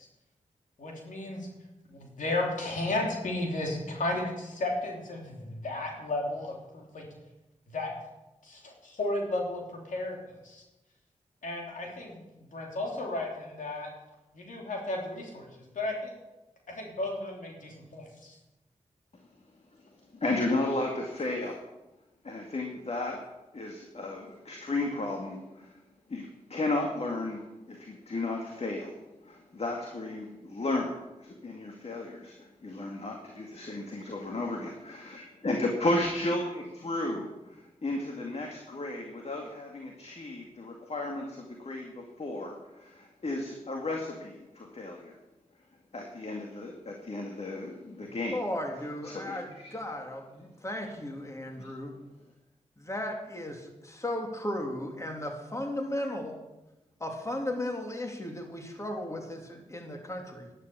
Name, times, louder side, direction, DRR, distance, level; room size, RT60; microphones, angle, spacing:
voice 1, 0.8-1.5 1.9-7.0 7.7-7.9 8.4-10.2 10.4-10.6 11.4-12.2 12.5-13.9 14.3-15.5 15.7-16.1 16.7-18.3, left 2 dB, 80° left, 0 dB, 3.2 m, -34 dB
voice 2, 20.1-21.6 22.2-23.2 23.5-25.8 26.1-29.0 29.2-45.2 45.9-48.4 49.0-49.7 51.6-51.7, left 2 dB, 50° left, 1 dB, 2.2 m, -34 dB
voice 3, 48.0-51.9 52.8-56.4 57.0-60.5, left 1 dB, 25° left, 2 dB, 2.9 m, -36 dB
11.0 x 11.0 x 6.9 m, 1.0 s
cardioid pair, 50°, 13 cm